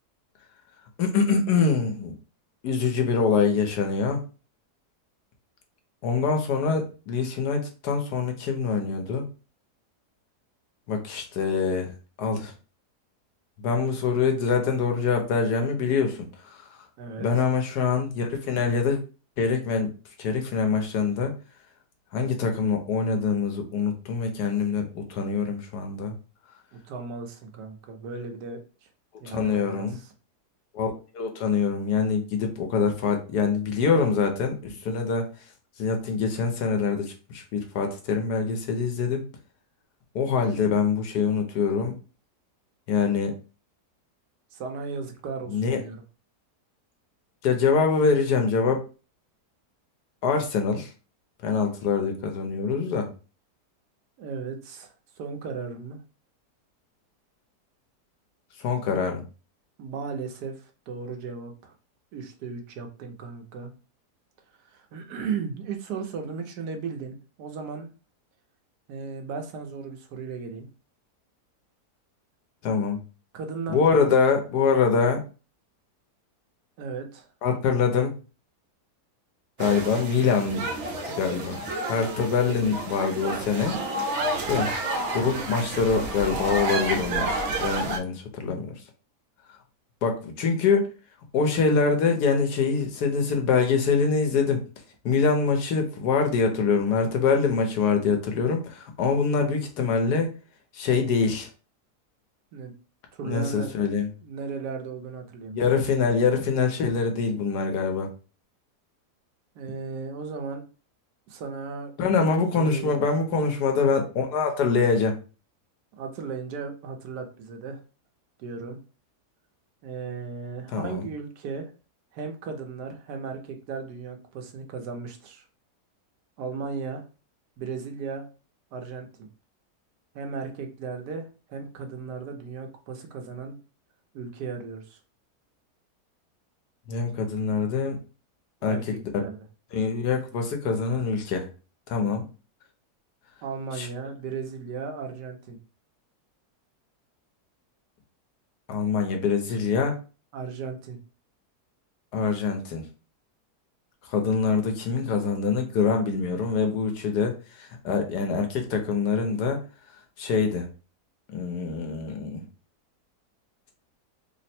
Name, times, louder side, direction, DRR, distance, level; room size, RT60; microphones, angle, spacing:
voice 1, 1.0-2.1 2.6-4.2 6.0-9.2 10.9-11.9 12.2-12.5 13.6-16.8 17.2-19.0 19.4-19.9 20.2-21.3 22.1-26.1 29.3-30.0 30.7-35.3 35.8-39.2 40.1-42.0 42.9-43.3 45.5-45.8 47.4-48.9 50.2-50.9 51.4-53.1 58.6-59.2 72.6-73.0 73.7-75.2 77.4-78.1 79.6-80.6 81.2-81.6 81.9-83.8 84.5-84.7 85.1-88.7 90.0-90.9 91.3-94.7 95.0-100.3 100.7-101.5 103.2-104.1 105.5-108.1 112.0-115.2 120.7-121.0 136.9-138.0 138.6-138.8 139.7-141.5 141.9-142.2 143.7-143.9 148.7-150.0 152.1-152.9 154.0-159.6 160.2-160.7 161.3-162.4, left 5 dB, 75° left, 4 dB, 1.3 m, -24 dB
voice 2, 17.0-17.3 26.7-28.9 29.2-30.1 44.5-46.0 54.2-56.0 59.8-61.7 62.1-63.7 64.6-67.9 68.9-70.7 73.3-74.1 76.8-77.3 102.5-102.7 103.1-103.7 104.2-105.6 109.5-110.6 111.3-112.3 112.5-113.1 116.0-117.8 118.4-118.8 119.8-121.7 122.1-125.4 126.4-127.0 127.6-128.3 128.7-129.3 130.1-133.6 134.1-135.0 138.7-138.8 139.2-139.4 143.4-145.6 150.3-151.0, right 5 dB, 75° right, 3 dB, 1.3 m, -36 dB
sound 1, 79.6-88.0, right 2 dB, 55° right, 0.9 m, -30 dB
3.4 x 2.1 x 4.2 m, 0.34 s
omnidirectional pair, 1.8 m